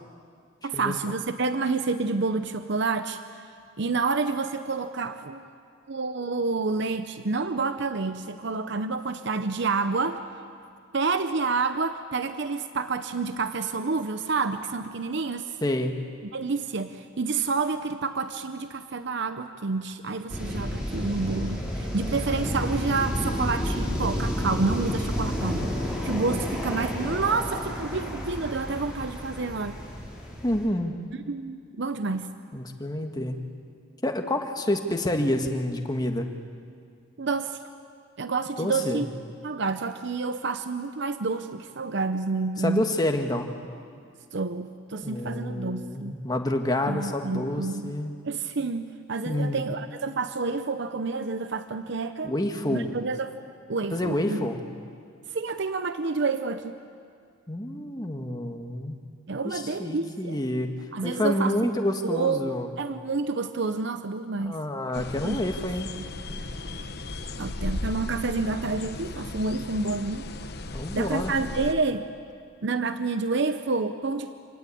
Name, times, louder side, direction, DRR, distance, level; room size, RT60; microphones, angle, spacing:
voice 1, 0.6-3.2 3.8-5.4 5.9-10.2 10.9-15.5 16.3-29.8 31.3-32.3 37.2-37.6 38.2-39.1 39.4-42.8 44.3-46.2 46.9-47.9 48.2-52.3 52.7-53.4 53.7-54.4 55.3-56.7 59.3-60.4 60.9-61.7 62.0-62.5 62.8-64.5 65.0-65.4 67.4-70.3 70.9-72.1 72.6-74.3, right 4 dB, 60° right, 10 dB, 0.8 m, -29 dB
voice 2, 15.6-15.9 30.4-31.0 32.5-33.4 34.0-36.3 38.6-39.0 42.6-43.5 45.0-48.1 49.2-49.6 52.2-52.9 53.9-54.6 57.5-59.0 59.4-60.7 61.0-62.7 64.4-65.9 70.7-71.4, left 1 dB, 20° left, 4 dB, 1.7 m, -28 dB
sound 1, 20.3-30.7, equal, 5° right, 5.1 m, -31 dB
sound 2, 64.9-71.7, left 2 dB, 55° left, 1.1 m, -36 dB
26.0 x 18.5 x 8.6 m, 2.2 s
head